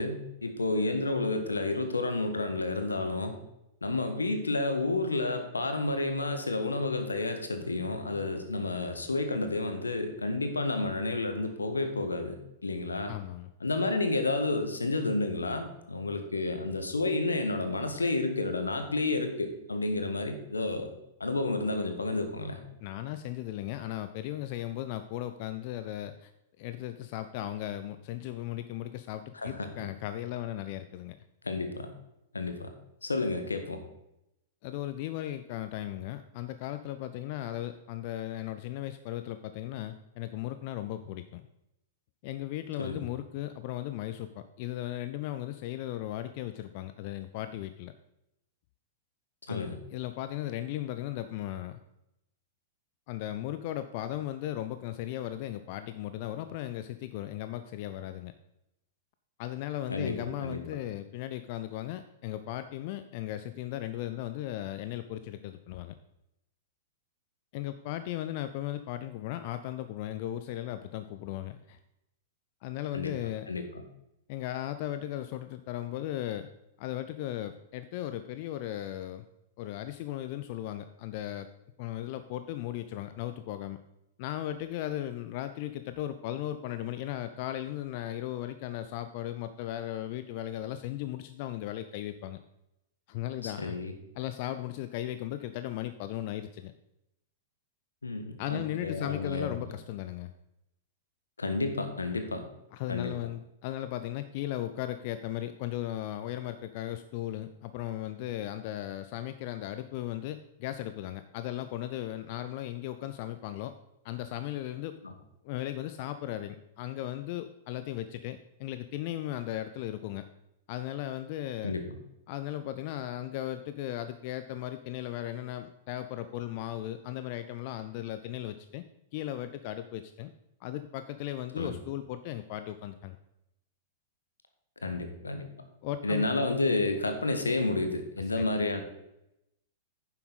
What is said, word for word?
இப்போ இயந்திர உலகத்துல இருபத்தி ஒன்றாம் நூற்றாண்டுல இருந்தாலும், நம்ம வீட்ல, ஊர்ல பாரம்பரியமா சில உணவுகள் தயாரிச்சதையும், அத நம்ம சுவை கண்டதையும் வந்து கண்டிப்பா நம்ம நினைவுல இருந்து போகவே போகாது. இல்லீங்களா? ஆமாங்க. அந்த மாரி நீங்க ஏதாவது செஞ்சது உண்டுங்களா? உங்களுக்கு அந்த சுவை இன்னும் என்னோட மனசுலயே இருக்கு. என்னோட நாக்குலயே இருக்கு. அப்படிங்கிற மாரி ஏதோ அனுபவம் இருந்தா கொஞ்சம் பகிர்ந்துக்கோங்களேன். நானா செஞ்சது இல்லைங்க. ஆனா பெரியவங்க செய்யும்போது நான் கூட உட்கார்ந்து அத எடுத்து எடுத்து சாப்பிட்டு அவங்க மு செஞ்சு முடிக்க முடிக்க சாப்பிட்டு தீர்த்துருக்காங்க. கதையெல்லாம் வேணா நெறைய இருக்குதுங்க. கண்டிப்பா, கண்டிப்பா. சொல்லுங்க கேட்போம். அது ஒரு தீபாவளி க டைமுங்க. அந்த காலத்தில பார்த்தீங்கன்னா, அதாவது அந்த என்னோட சின்ன வயசு பருவத்தில பார்த்தீங்கன்னா, எனக்கு முறுக்குனா ரொம்ப புடிக்கும். எங்க வீட்ல வந்து சொல்லுங்க. முறுக்கு, அப்புறம் வந்து மைசூர் பாக். இது ரெண்டுமே அவங்க வந்து செய்றத ஒரு வாடிக்கையா வச்சிருப்பாங்க. அது எங்க பாட்டி வீட்ல. அந் சொல்லுங்க. இதில பார்த்தீங்கன்னா, இது ரெண்டுலயும் பார்த்தீங்கன்னா, இந்த ம அந்த முறுக்கோட பதம் வந்து ரொம்ப க சரியா வர்றது எங்க பாட்டிக்கு மட்டும் தான் வரும். அப்புறம் எங்க சித்திக்கு வரும். எங்க அம்மாவுக்கு சரியா வராதுங்க. அதனால வந்து எங்க கண்டிப்பா, அம்மா வந்து கண்டிப்பா. பின்னாடி உட்காந்துக்குவாங்க. எங்க பாட்டியும், எங்க சித்தியும் தான் ரெண்டு பேரும் தான் வந்து எண்ணெயில பொரிச்சு எடுக்கிறது பண்ணுவாங்க. எங்க பாட்டிய வந்து நான் எப்பவுமே வந்து பாட்டின்னு கூப்பிடுவேன். ஆத்தான்னு தான் கூப்பிடுவேன். எங்க ஊர் சைடுலலாம் அப்படித்தான் கூப்பிடுவாங்க. அதனால வந்து கண்டிப்பா, கண்டிப்பா. எங்க ஆத்தா பாட்டுக்கு அத சுட்டுட்டு தரும்போது, அது பாட்டுக்கு எடுத்து ஒரு பெரிய ஒரு ஒரு அரிசி குழு இதுன்னு சொல்லுவாங்க. அந்த அ இதில போட்டு மூடி வச்சுருவாங்க, நவுத்து போகாம. நான் பாட்டுக்கு அது ராத்திரி கிட்டத்தட்ட ஒரு பதினொன்று, பன்னிரண்டு மணி. ஏன்னா காலையிலேருந்து நான் இரவு வரைக்கான சாப்பாடு, மொத்த வேல வீட்டு வேலைகள் அதெல்லாம் செஞ்சு முடிச்சுட்டு தான் அவங்க இந்த வேலைக்கு கை வைப்பாங்க. அதனால இத சரி. எல்லாம் சாப்பிட்டு முடிச்சு கை வைக்கும்போது கிட்டத்தட்ட மணி பதினொன்று ஆயிருச்சுங்க. ம். அதனால ஓகே. நின்னுட்டு சமைக்கிறதெல்லாம் அருமையா ரொம்ப கஷ்டம் தானங்க. கண்டிப்பா, கண்டிப்பா, அதனால கண்டிப்பா. வந்து அதனால பார்த்தீங்கன்னா, கீழ உட்காரக்கு ஏத்த மாரி கொஞ்சம் உயரமா இருக்கறதுக்காக ஸ்டூலு, அப்புறம் வந்து அந்த சமைக்கிற அந்த அடுப்பு வந்து கேஸ் அடுப்பு தாங்க. அதெல்லாம் கொண்டு வந்து நார்மலா எங்கே உட்காந்து சமைப்பாங்களோ, அந்த சமையலறையிலிருந்து ஆ. விலகி வந்து சாப்பிடுற அறை. அங்க வந்து எல்லாத்தையும் வச்சுட்டு, எங்களுக்கு திண்ணையும் அந்த இடத்துல இருக்குங்க. அதனால வந்து கண்டிப்பா. அதனால பார்த்தீங்கன்னா, அங்க வந்துட்டுக்கு அதுக்கு ஏத்த மாரி திண்ணையில வேற என்னென்ன தேவைப்படுற பொருள் மாவு, அந்த மாரி ஐட்டம்லாம் அதுல திண்ணையில வச்சுட்டு, கீழ பாட்டுக்கு அடுப்பு வச்சுட்டு, அதுக்கு பக்கத்திலேயே வந்து ஒரு சொல்லுங்க. ஸ்டூல் போட்டு எங்க பாட்டி உட்காந்துட்டாங்க. கண்டிப்பா, கண்டிப்பா. இத ஓட்டம் என்னால வந்து கற்பனை செய்ய முடியுது. எந்த மாரியான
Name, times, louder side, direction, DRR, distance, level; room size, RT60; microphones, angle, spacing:
voice 1, 0.0-3.3 3.8-12.4 12.6-13.1 13.6-20.9 21.2-22.6 29.3-29.9 31.4-31.9 32.3-32.7 33.0-33.8 42.8-43.0 49.5-49.8 59.9-60.6 72.9-73.1 73.5-73.7 93.4-93.9 98.0-99.6 101.4-102.4 102.9-103.1 115.0-115.1 121.6-121.8 131.6-131.8 134.8-135.5 136.0-138.8, left 2 dB, 80° left, 7 dB, 1.2 m, -30 dB
voice 2, 13.1-13.5 22.8-26.3 26.6-31.2 34.6-41.4 42.2-47.9 49.5-51.8 53.1-58.3 59.4-65.9 67.5-71.8 72.6-73.5 74.3-76.5 76.8-79.3 79.6-81.5 81.8-83.8 84.2-92.4 93.1-93.8 94.2-96.7 98.4-100.3 102.7-113.7 114.0-115.0 115.4-120.3 120.7-121.8 122.3-128.8 129.1-130.3 130.6-133.2 135.8-136.3 138.4-138.5, left 13 dB, 45° left, 11 dB, 0.4 m, -36 dB
9.9 x 7.3 x 4.1 m, 0.87 s
figure-of-eight pair, 100°, 0 cm